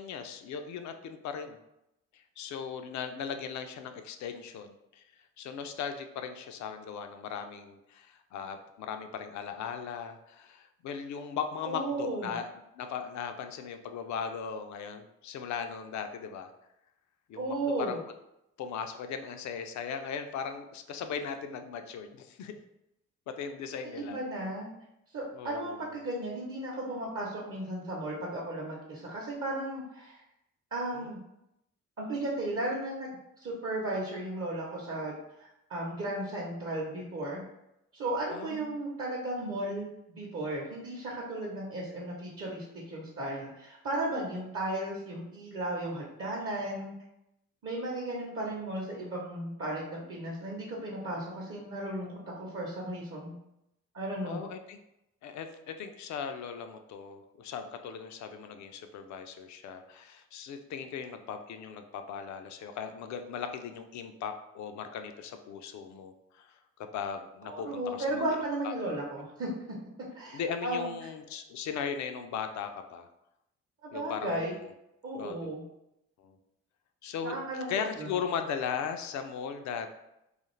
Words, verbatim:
Yes, yu yun at yun pa rin. So, na nalagyan lang siya ng extension. So, nostalgic pa rin siya sa'kin gawa ng maraming, ah, marami pa ring ala-ala. Well, yung ma mga McDo Oh. na napa napansin mo yung pagbabago ngayon, simula nung dati 'di ba? Yung McDo parang Oh. 'pag pumasok ka diyan ang saya-saya, ngayon parang kasabay natin nag-matured. Pati yung design Kasi nila. iba na. So, alam mo Oo. pagka ganyan hindi na ako pumapasok minsan sa mall 'pag ako lang mag-isa kasi parang, um, Hmm. ang bigat, eh, lalo na nag-supervisor yung lola ko sa, um, Grand Central before. So, alam mo Ah. yung talagang mall before, hindi siya katulad ng S M na futuristic yung style. Para bang yung tiles, yung ilaw, yung hagdanan, may mga gano'n pa ring mall sa ibang panig ng Pinas na hindi ko pinapasok kasi nalulungkot ako for some reason. I don't know. Oh, I think I I I think sa lola mo 'to, sa katulad ng sabi mo naging supervisor siya. Sa tingin ko yung nagpa yun yung nagpapaalala sa'yo kaya maga malaki din yung impact o marka nito sa puso mo kapag napupunta Siguro, ka sa pero mga baka ganyang naman yung lola ko. pagkakataon. Hindi, I mean yung Um s senaryo na yun nung bata ka pa. Yung parang Sabagay, oh, 'di oo. oh. So, kaya Nakakalungkot ka lang. siguro madalas sa mall dat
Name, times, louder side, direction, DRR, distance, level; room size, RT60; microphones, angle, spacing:
voice 1, 0.0-1.6 2.1-12.5 12.7-16.5 17.3-18.0 18.6-22.5 23.3-24.2 25.3-25.8 30.9-31.1 38.3-38.8 54.3-54.8 55.2-68.3 68.6-68.7 70.3-73.1 73.9-74.6 75.1-75.5 76.2-76.4 77.0-79.9, left 7 dB, 60° left, 7 dB, 0.4 m, -38 dB
voice 2, 11.6-12.3 17.4-18.0 23.8-24.7 25.1-30.2 30.7-31.2 32.0-37.4 37.9-46.9 47.6-53.4 53.9-54.4 67.4-69.5 70.1-70.9 73.8-74.5 75.0-75.6 77.2-77.7 78.0-78.2, right 1 dB, 45° right, -3 dB, 0.7 m, -35 dB
2.4 x 2.3 x 3.1 m, 0.86 s
supercardioid pair, 65°, 31 cm